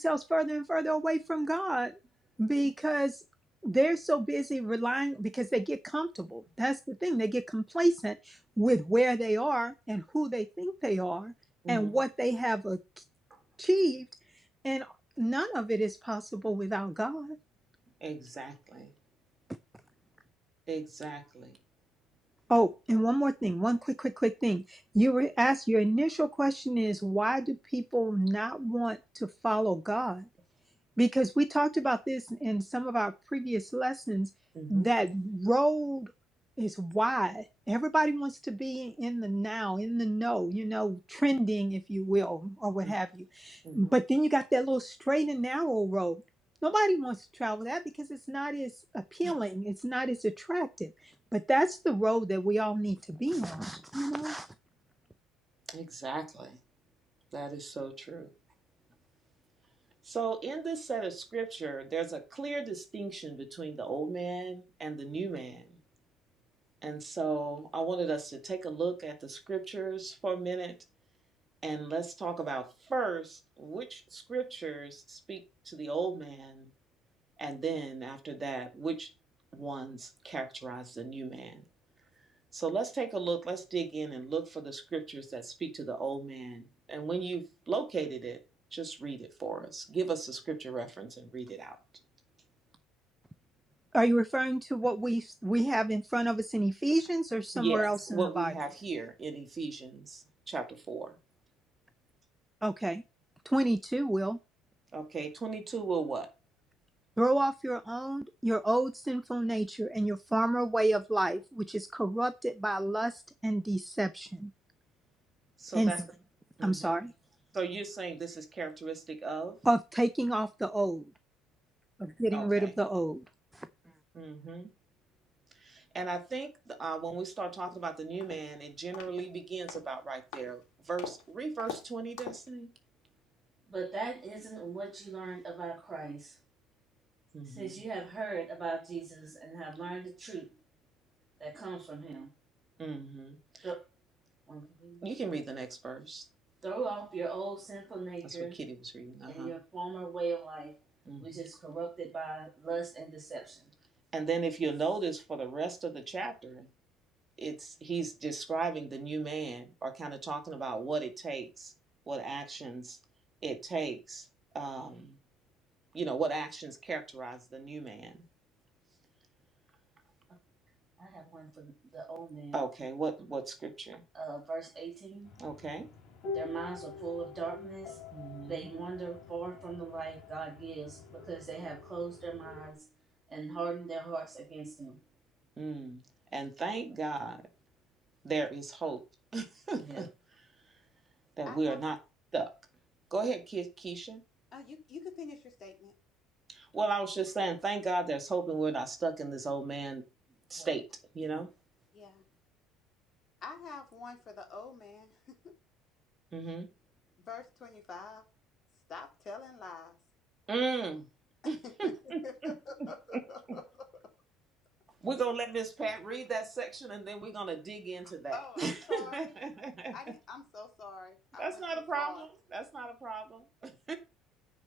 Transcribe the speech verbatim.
themselves further and further away from God because they're so busy relying, because they get comfortable. That's the thing. They get complacent with where they are and who they think they are mm-hmm. and what they have achieved. And none of it is possible without God. Exactly. Exactly. Oh, and one more thing, one quick, quick, quick thing. You were asked, your initial question is, why do people not want to follow God? Because we talked about this in some of our previous lessons, mm-hmm. that road is wide. Everybody wants to be in the now, in the know, you know, trending, if you will, or what have you. Mm-hmm. But then you got that little straight and narrow road. Nobody wants to travel that because it's not as appealing. It's not as attractive. But that's the road that we all need to be on. You know? Exactly. That is so true. So in this set of scripture, there's a clear distinction between the old man and the new man. And so I wanted us to take a look at the scriptures for a minute. And let's talk about first which scriptures speak to the old man. And then after that, which ones characterize the new man. So let's take a look. Let's dig in and look for the scriptures that speak to the old man. And when you've located it, just read it for us. Give us the scripture reference and read it out. Are you referring to what we we have in front of us in Ephesians or somewhere yes, else in the Bible? What we have here in Ephesians chapter four. Okay. twenty-two will. Okay. twenty-two will what? Throw off your own, your old sinful nature and your former way of life, which is corrupted by lust and deception. So and, that's, I'm sorry. So you're saying this is characteristic of? Of taking off the old, of getting okay. rid of the old. Mm-hmm. And I think uh, when we start talking about the new man, it generally begins about right there. Verse, read verse twenty, Destiny. But that isn't what you learned about Christ. Mm-hmm. Since you have heard about Jesus and have learned the truth that comes from him. Mm-hmm. So, you can read the next verse. Throw off your old sinful nature. That's what Kitty was reading. Uh-huh. And your former way of life, mm-hmm. which is corrupted by lust and deception. And then if you'll notice for the rest of the chapter, it's he's describing the new man, or kind of talking about what it takes, what actions it takes, um, you know, what actions characterize the new man. I have one for the old man. Okay, what, what scripture? Uh, verse eighteen. Okay. Their minds are full of darkness. Mm-hmm. They wander far from the life God gives because they have closed their minds and hardened their hearts against him. Mm. And thank God there is hope yeah. that I we are not stuck. Go ahead, Keisha. Uh, you, you can finish your statement. Well, I was just saying, thank God there's hope and we're not stuck in this old man state, you know? Yeah. I have one for the old man. mm-hmm. Verse twenty-five, stop telling lies. Mm. We're going to let Miss Pat read that section and then we're going to dig into that. Oh, I'm sorry. I, I'm so sorry. That's not a problem. That's not a problem.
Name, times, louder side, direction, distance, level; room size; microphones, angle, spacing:
voice 1, 0.0-2.0 2.4-3.2 3.6-11.3 11.7-13.0 13.6-14.1 14.3-17.4 22.5-30.3 31.0-34.3 34.7-36.1 36.6-46.2 46.6-54.5 93.9-98.5 102.6-103.0 103.4-104.4 107.2-114.5 115.7-115.9 116.6-117.1 119.7-121.1 122.0-123.2 123.5-123.7, right 1 dB, 5° right, 0.5 m, -29 dB
voice 2, 18.0-18.9 20.7-21.6 34.5-34.9 42.8-42.9 43.6-43.9 49.2-49.3 55.7-56.6 57.3-58.3 60.0-65.8 66.8-70.8 71.6-76.7 77.4-79.1 79.5-81.6 82.5-88.4 88.7-91.8 97.5-101.2 104.9-106.3 115.6-116.0 116.6-116.8 117.5-119.6 122.3-122.7 124.1-124.7 125.6-132.7 133.7-136.4 137.3-140.5 141.4-142.3 142.8-143.8 144.5-146.2 146.6-150.8 151.1-153.6 154.1-156.7 157.4-161.7 162.1-163.0 163.4-164.3 164.5-165.2 165.9-168.1 170.3-170.4 171.0-175.9 176.3-182.8 183.3-185.0 185.6-186.0 186.3-187.4 188.2-189.0 189.3-190.1 190.4-190.5 191.4-192.0 192.3-192.5 193.1-194.2 196.5-200.1 200.5-200.8 201.1-201.5 206.3-206.7 210.5-211.1 211.5-212.5 213.1-213.2 213.5-213.6 215.0-220.2 221.4-224.0, right 4 dB, 20° right, 2.0 m, -37 dB
sound 1, 127.7-127.8 128.2-128.5 128.9-129.3 129.7-129.9 130.3-130.6 131.0-131.2 131.6-131.8 132.2-132.5, left 7 dB, 90° left, 3.0 m, -42 dB
sound 2, 175.2-182.7, left 5 dB, 55° left, 3.1 m, -46 dB
voice 3, 191.4-191.8 194.5-195.9 201.9-202.2 203.4-205.5 207.3-208.2 208.9-210.0 211.6-213.9 218.0-219.3 219.9-222.3, left 4 dB, 30° left, 3.0 m, -46 dB
9.5 x 5.3 x 5.4 m
cardioid pair, 150°, 0 cm